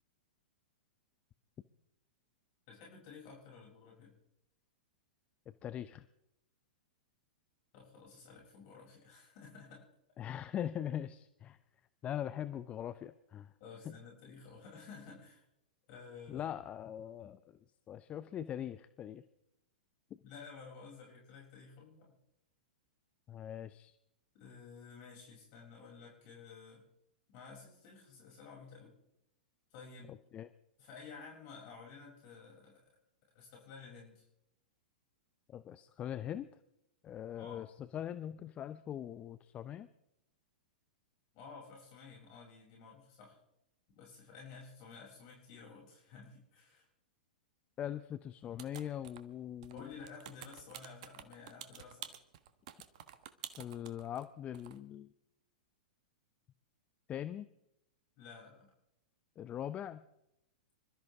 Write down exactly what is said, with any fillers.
بتحب التاريخ اكتر ولا الجغرافيا؟ التاريخ. طب خلاص اسالك في الجغرافيا. ماشي. لا انا بحب الجغرافيا. اه بس انا التاريخ اهو. آه، لا آه، شوف لي تاريخ تاريخ. لا لا ما انا بهزر، جبت لك تاريخ والله. ماشي. آه، ماشي استنى اقول لك. آه، مع اسئله التاريخ اسئله عبيطه قوي. طيب، اوكي. في اي عام اعلنت آه، استقلال الهند؟ طب استقلال الهند. آه، اه استقلال الهند ممكن في ألف وتسعمية. اه في ألف وتسعمية، اه دي دي معروفه صح. بس في انهي ألف وتسعمية؟ ألف وتسعمية كتير برضه يعني. ألف وتسعمية و قول لي العقد بس وانا يعني العقد ده صح. العقد الثاني. لا لا لا. الرابع.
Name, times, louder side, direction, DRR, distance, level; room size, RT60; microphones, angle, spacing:
voice 1, 2.7-4.1 7.7-9.9 13.6-15.4 15.9-16.5 20.2-22.1 24.3-26.8 27.3-29.0 29.7-30.2 30.8-32.8 33.3-34.2 37.4-37.7 41.3-43.4 43.9-46.9 49.7-52.2 58.2-58.7, left 5 dB, 45° left, -2 dB, 6.9 m, -53 dB
voice 2, 5.6-6.0 10.2-11.6 12.0-13.5 13.8-13.9 16.3-17.6 17.9-19.2 23.3-23.9 30.1-30.5 35.5-36.5 37.0-39.9 47.8-49.9 53.6-55.1 57.1-57.5 59.4-60.0, left 10 dB, 25° left, 13 dB, 0.7 m, -41 dB
sound 1, 48.6-49.3 49.6-54.3 54.5-54.8, right 11 dB, 55° right, 1.4 m, -49 dB
26.5 x 13.5 x 3.6 m, 0.84 s
figure-of-eight pair, 105°, 5 cm